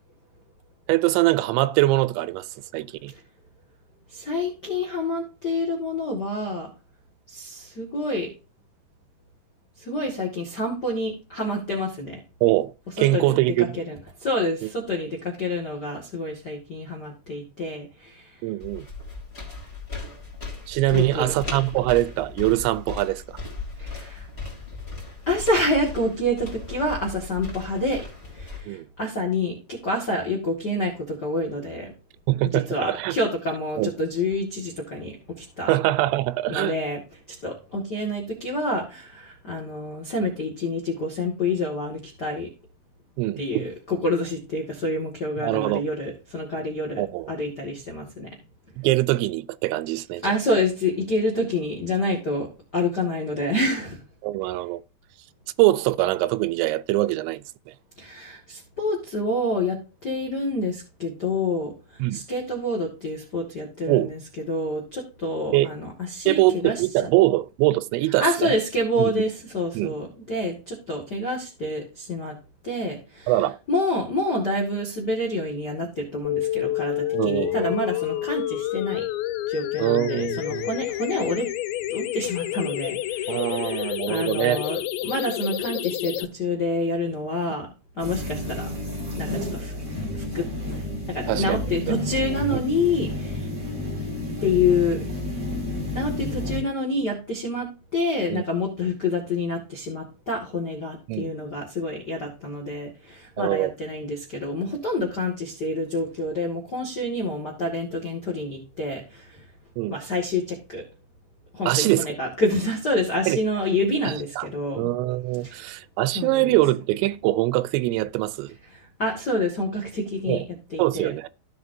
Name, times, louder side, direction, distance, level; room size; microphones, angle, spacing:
voice 1, 0.9-2.5 2.7-3.1 12.4-13.7 18.4-18.9 20.7-23.2 28.7-28.9 32.3-33.2 33.8-33.9 35.7-36.7 43.2-43.7 45.4-45.8 47.0-47.3 48.8-50.6 54.2-54.8 55.6-57.4 62.0-62.2 63.9-64.1 65.5-65.7 66.3-68.5 69.0-69.1 69.8-70.0 73.3-73.6 77.1-77.8 79.8-80.7 83.3-84.6 91.3-91.6 92.5-92.6 98.3-98.4 101.1-101.3 103.4-103.7 109.8-110.0 111.7-112.1 113.3-113.4 114.0-114.5 114.8-118.6 120.3-120.4 120.8-121.3, right 17 dB, 90° right, 2.9 m, -23 dB
voice 2, 4.1-6.7 7.3-8.3 9.8-12.2 13.0-18.4 20.9-21.6 23.8-24.3 25.3-28.0 28.3-31.9 32.4-35.7 36.5-37.0 37.4-42.5 43.4-48.3 50.2-52.5 52.7-54.0 58.0-59.8 60.0-61.7 62.1-66.8 68.2-72.3 72.6-73.3 73.7-79.0 79.5-81.4 81.9-87.7 87.9-88.7 89.2-89.7 90.1-90.5 91.1-93.5 94.4-95.0 95.9-97.7 97.9-109.4 109.9-110.8 111.5-114.9 115.4-115.8 116.1-116.6 118.7-120.4 120.7-121.1, left 2 dB, 60° left, 1.0 m, -27 dB
sound 1, 18.6-28.6, left 3 dB, 20° left, 2.4 m, -37 dB
sound 2, 76.3-86.3, left 14 dB, 85° left, 3.0 m, -28 dB
sound 3, 88.0-96.6, left 1 dB, 30° right, 6.6 m, -31 dB
15.5 x 5.6 x 2.7 m
omnidirectional pair, 5.1 m